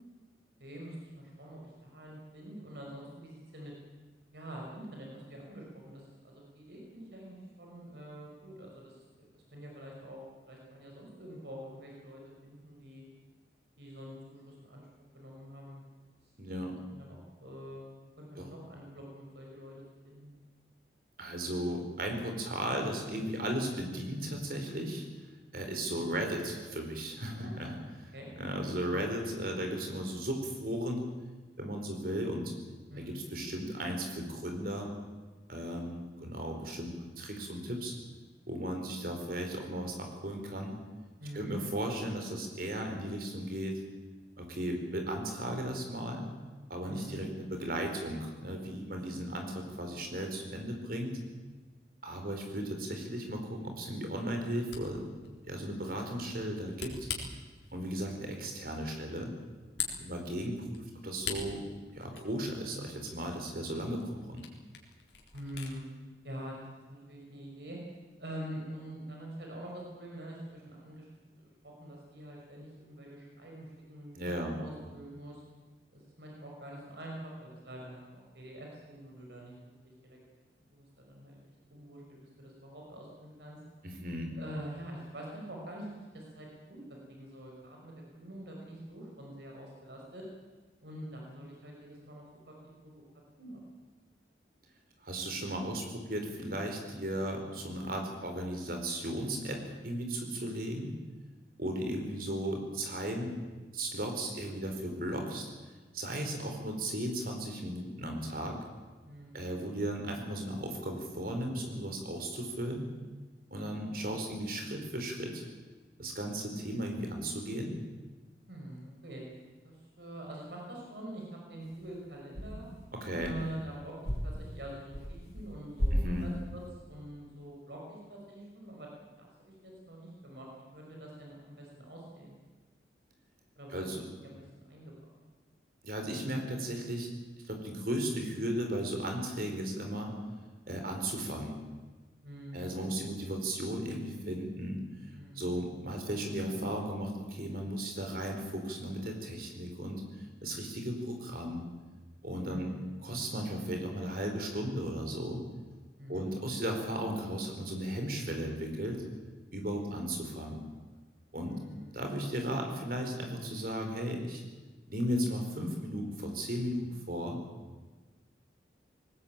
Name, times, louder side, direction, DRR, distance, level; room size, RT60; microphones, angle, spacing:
voice 1, 0.6-3.7 4.3-10.2 10.5-13.0 13.8-14.9 15.1-15.8 16.2-16.3 16.8-17.8 18.2-20.3 25.9-26.2 27.3-27.9 28.1-28.3 32.9-33.3 41.2-41.6 46.8-47.2 49.0-49.4 65.3-65.8 66.2-67.8 68.2-71.1 71.3-75.4 75.9-79.5 79.8-80.2 80.7-81.4 81.7-83.6 84.3-90.3 90.8-92.9 93.4-93.6 109.1-109.4 114.6-114.9 118.5-119.2 119.6-122.7 123.2-128.9 129.2-132.4 133.6-133.8 134.2-134.9 142.2-142.7 145.1-145.5 152.4-152.9 156.0-156.3 161.4-162.0, right 1 dB, 70° right, -1 dB, 5.4 m, -46 dB
voice 2, 16.4-16.8 18.4-18.5 21.2-25.0 25.5-27.8 28.4-31.0 31.6-32.5 33.0-34.9 35.5-37.9 38.5-40.7 41.3-43.8 44.4-46.3 46.7-51.2 52.0-55.0 55.4-57.1 57.7-59.3 60.0-61.6 61.9-64.4 74.1-74.6 83.8-84.3 95.0-100.9 101.6-103.3 103.7-105.5 105.9-108.6 109.3-112.9 113.5-115.4 116.0-117.7 122.9-123.3 125.9-126.3 133.7-134.0 135.8-137.1 137.4-140.1 140.7-141.5 142.5-144.8 145.3-151.7 152.2-152.7 153.0-155.4 156.1-159.0 159.5-160.6 161.3-161.6 161.9-164.4 164.9-167.4, right 1 dB, 55° right, 3 dB, 4.6 m, -36 dB
Camera, 54.6-65.8, left 7 dB, 75° left, 3.8 m, -45 dB
sound 1, 121.6-122.0 122.3-123.7 124.0-125.5 125.8-126.7, equal, 40° left, 5.4 m, -35 dB
20.0 x 18.5 x 9.0 m, 1.3 s
head